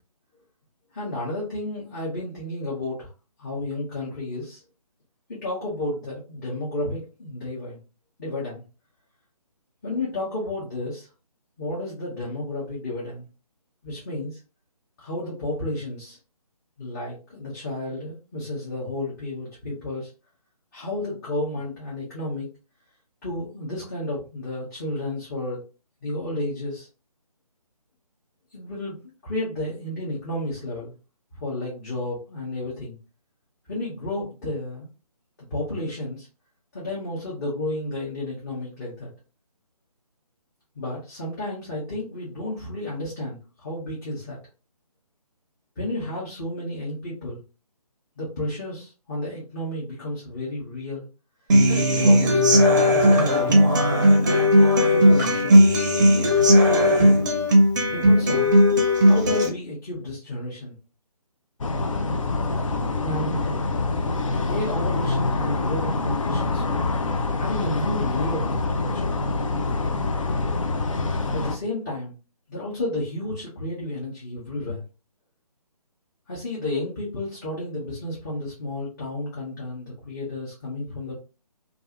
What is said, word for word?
And another thing I've been thinking about how young country is. We talk about the demographic divide, dividend. When we talk about this, what is the demographic dividend? Which means how the populations, like the child versus the old people, peoples, how the government and economic to this kind of the children's or the old ages, it will create the Indian economics level for like job and everything. When we grow up the the populations, that time also the growing the Indian economic like that. But sometimes I think we don't fully understand how big is that. When you have so many young people, the pressures on the economy becomes very real, like jobs, this kind of population, everything depends on how the we equip this generation. And A I automation and robotic operations adding a new layer of pressure. At the same time, there are also the huge creative energy everywhere. I see the young people starting the business from the small town content, the creators coming from the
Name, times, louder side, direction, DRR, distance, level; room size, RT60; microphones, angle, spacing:
voice 1, 0.9-3.1 3.4-4.6 5.3-7.8 8.2-8.6 9.8-11.1 11.6-13.2 13.8-14.4 15.0-16.2 16.8-20.1 20.7-22.5 23.2-25.6 26.0-26.9 28.5-29.0 29.2-30.9 31.3-33.0 33.7-34.9 35.5-36.3 36.7-39.1 40.7-44.4 45.8-47.4 48.2-51.1 51.7-52.5 52.9-53.9 54.6-55.5 56.6-57.2 57.9-58.5 59.0-60.7 63.0-63.6 64.5-66.9 67.4-69.1 71.3-72.2 72.5-74.8 76.3-81.2, left 1 dB, 25° left, -8 dB, 1.0 m, -32 dB
Human voice / Acoustic guitar, 51.5-59.5, equal, 30° right, 0.6 m, -17 dB
sound 1, 61.6-71.6, left 3 dB, 55° left, 0.5 m, -26 dB
2.6 x 2.5 x 2.8 m, 0.32 s
figure-of-eight pair, 150°, 20 cm